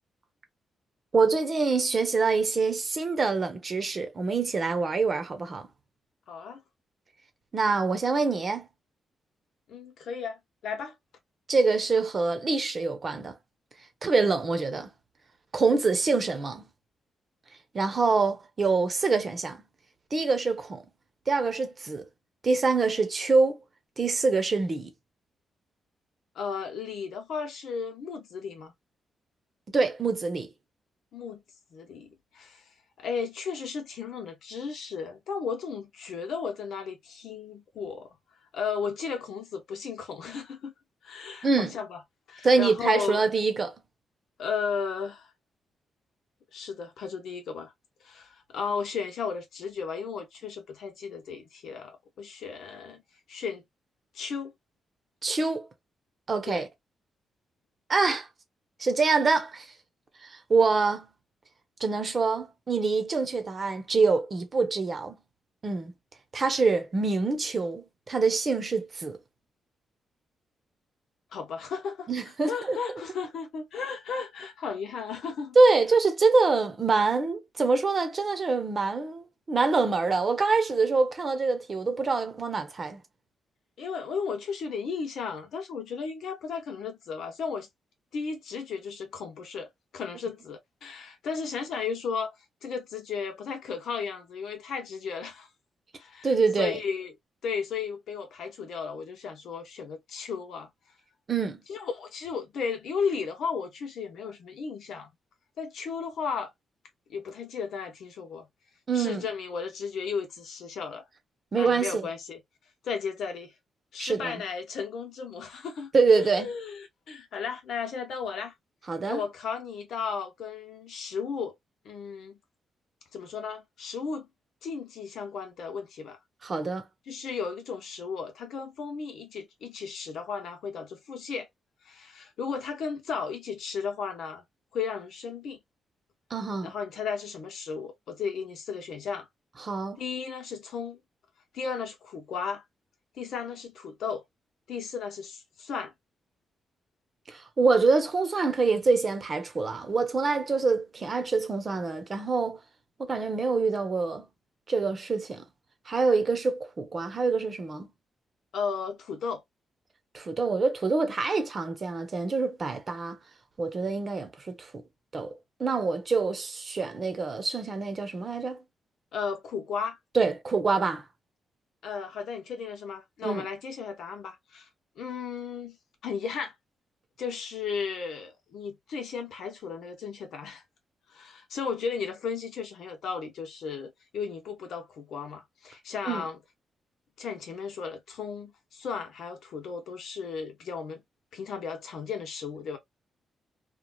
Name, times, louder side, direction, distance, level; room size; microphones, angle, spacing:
voice 1, 1.1-5.7 7.5-8.7 11.5-13.4 14.0-14.9 15.5-16.7 17.7-19.6 20.1-20.8 21.3-22.1 22.4-23.6 24.0-24.9 29.7-30.5 41.4-41.7 42.4-43.7 55.2-55.7 56.3-56.7 57.9-58.3 58.8-59.7 60.2-61.1 61.8-65.2 65.6-65.9 66.3-69.2 72.1-72.8 75.5-83.0 96.2-96.8 101.3-101.6 108.9-109.3 111.5-112.1 114.0-114.4 115.9-116.5 118.9-119.2 126.4-126.8 136.3-136.7 139.6-140.0 147.3-152.6 153.0-154.3 154.7-155.4 155.9-157.9 160.1-163.2 163.6-164.8 165.1-165.3 165.6-168.6 170.1-171.0 173.2-173.5 186.1-186.3, right 4 dB, 40° right, 0.9 m, -25 dB
voice 2, 6.3-6.6 9.7-10.9 26.3-28.7 31.1-31.4 31.7-32.6 33.0-38.1 38.5-40.7 41.0-42.0 42.3-43.2 44.4-45.3 46.5-47.7 48.0-53.0 53.3-53.6 54.1-54.5 56.5-56.6 71.3-72.1 72.5-75.6 83.8-87.7 88.1-92.3 92.6-95.5 96.0-96.3 96.6-97.1 97.4-100.7 101.7-105.1 105.6-106.5 107.1-108.5 108.9-111.0 111.6-112.4 112.8-113.5 113.9-116.8 117.1-118.5 119.1-121.6 121.8-122.4 123.1-124.3 124.6-126.2 127.1-131.5 131.8-134.4 134.7-135.6 136.6-139.3 140.0-141.0 141.5-142.6 143.2-144.2 144.7-145.9 158.5-159.4 169.1-170.0 171.8-174.7 175.0-175.8 176.0-176.5 177.2-180.6 181.1-186.4 187.2-191.0 191.3-192.8, left 6 dB, 75° left, 1.0 m, -35 dB
3.1 x 2.3 x 2.3 m
cardioid pair, 100°, 0 cm